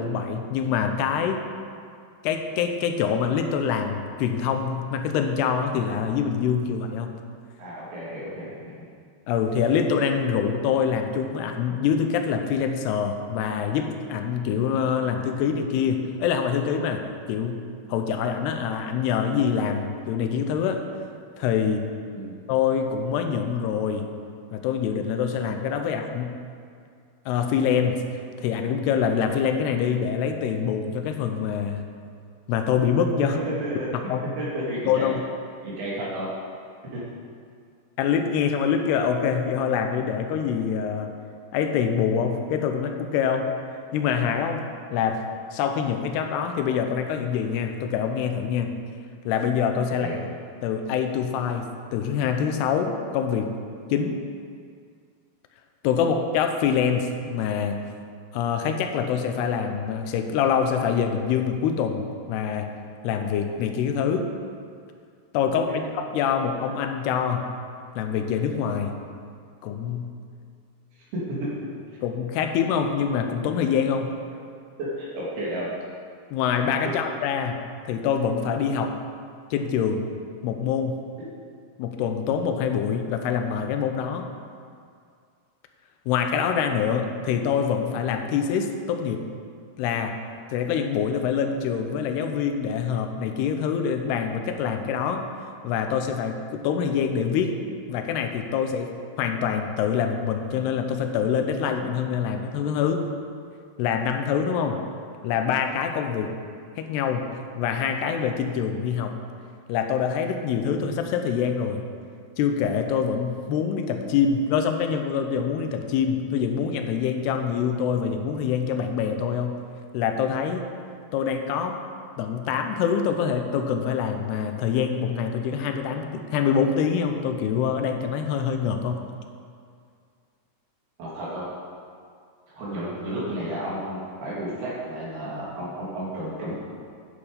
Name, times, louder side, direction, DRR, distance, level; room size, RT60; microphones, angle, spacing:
voice 1, 0.0-1.4 2.2-7.1 9.3-17.0 17.3-17.6 17.9-20.8 21.4-21.9 22.5-24.1 24.5-26.3 27.3-28.0 28.4-31.8 32.5-33.4 34.1-34.2 34.9-35.1 38.0-41.1 41.5-43.5 43.9-44.6 44.9-45.2 45.5-48.7 49.3-50.1 50.6-51.7 51.9-53.5 53.9-54.2 55.8-57.8 58.3-62.0 62.3-62.7 63.0-64.3 65.3-67.5 68.0-68.9 69.6-70.1 72.0-74.1 76.3-77.6 77.9-79.0 79.5-80.0 80.4-81.0 81.8-84.3 86.1-89.2 89.8-90.2 90.5-95.2 95.6-97.5 97.9-98.9 99.2-103.0 103.8-104.8 105.2-106.3 106.8-109.2 109.7-111.8 112.4-119.6 119.9-120.6 121.1-121.8 122.2-129.0, left 7 dB, 80° left, 5 dB, 2.5 m, -25 dB
voice 2, 7.6-8.8 22.1-22.3 33.6-33.7 34.0-34.1 34.4-35.1 35.6-36.3 36.9-37.0 50.0-50.1 55.9-56.1 65.5-65.8 71.0-71.1 71.4-71.5 74.8-75.7 131.0-131.5 132.5-136.5, right 1 dB, 60° right, -7 dB, 3.9 m, -32 dB
11.0 x 9.9 x 5.1 m, 2.2 s
omnidirectional pair, 5.5 m